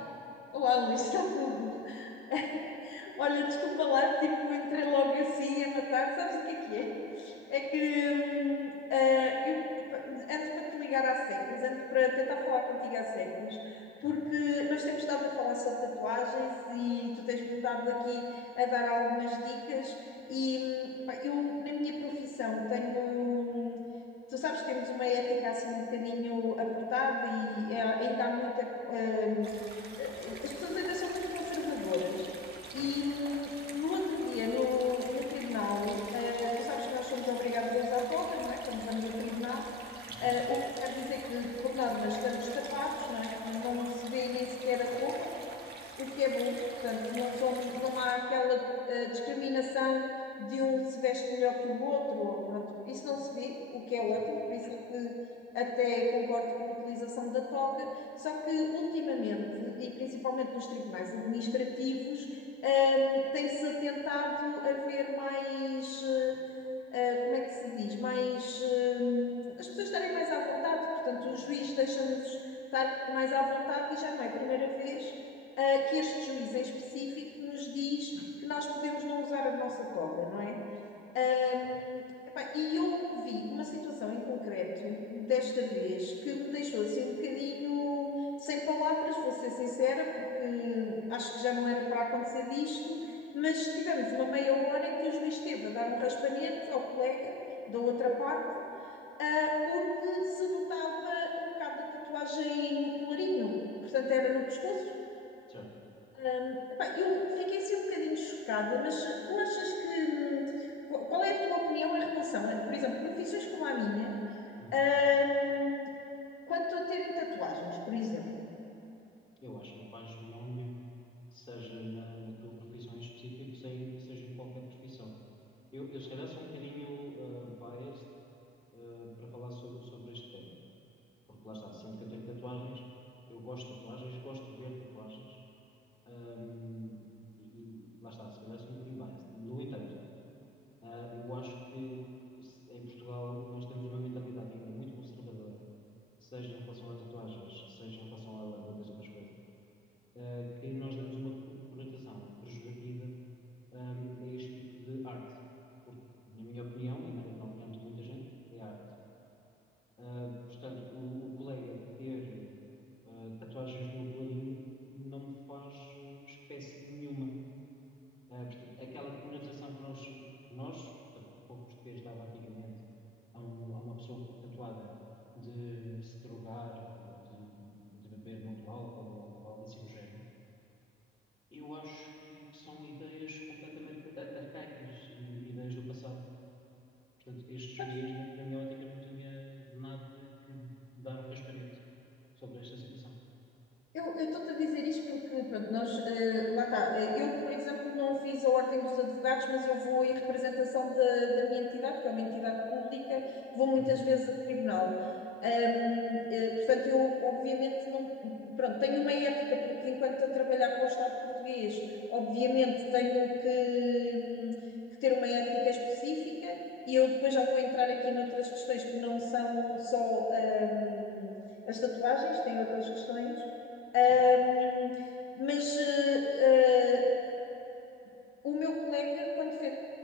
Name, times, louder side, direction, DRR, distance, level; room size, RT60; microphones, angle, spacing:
voice 1, 0.5-9.6 9.9-19.9 20.3-23.8 24.3-29.5 30.0-32.3 32.7-39.6 40.2-45.3 46.0-50.1 50.4-55.1 55.5-57.9 58.2-66.4 66.9-72.4 72.7-75.1 75.6-80.6 81.1-82.0 82.3-88.1 88.4-93.0 93.3-97.4 97.7-98.4 99.2-103.6 103.8-104.8 106.1-114.1 114.7-115.9 116.5-118.5 193.9-205.1 205.4-211.8 212.1-214.6 215.0-216.6 216.8-221.3 221.7-223.4 223.9-224.9 225.4-227.0 228.4-229.7, left 4 dB, 80° left, -1 dB, 1.2 m, -32 dB
sound 1, 29.4-48.1, right 4 dB, 55° right, 1.2 m, -47 dB
voice 2, 119.4-120.7 121.3-125.1 125.7-128.0 128.7-130.6 131.3-132.8 133.3-135.4 136.1-137.1 137.4-139.9 140.8-142.0 142.4-145.6 146.2-149.4 150.1-153.1 153.7-155.4 155.9-156.0 156.3-158.2 158.5-158.8 160.0-162.6 163.1-167.3 168.3-170.2 170.5-172.7 173.3-174.9 175.3-180.2 181.5-186.2 187.3-191.7 192.4-193.1 203.8-204.0, equal, 25° left, -3 dB, 2.3 m, -45 dB
11.0 x 7.1 x 7.5 m, 2.9 s
cardioid pair, 90°, 20 cm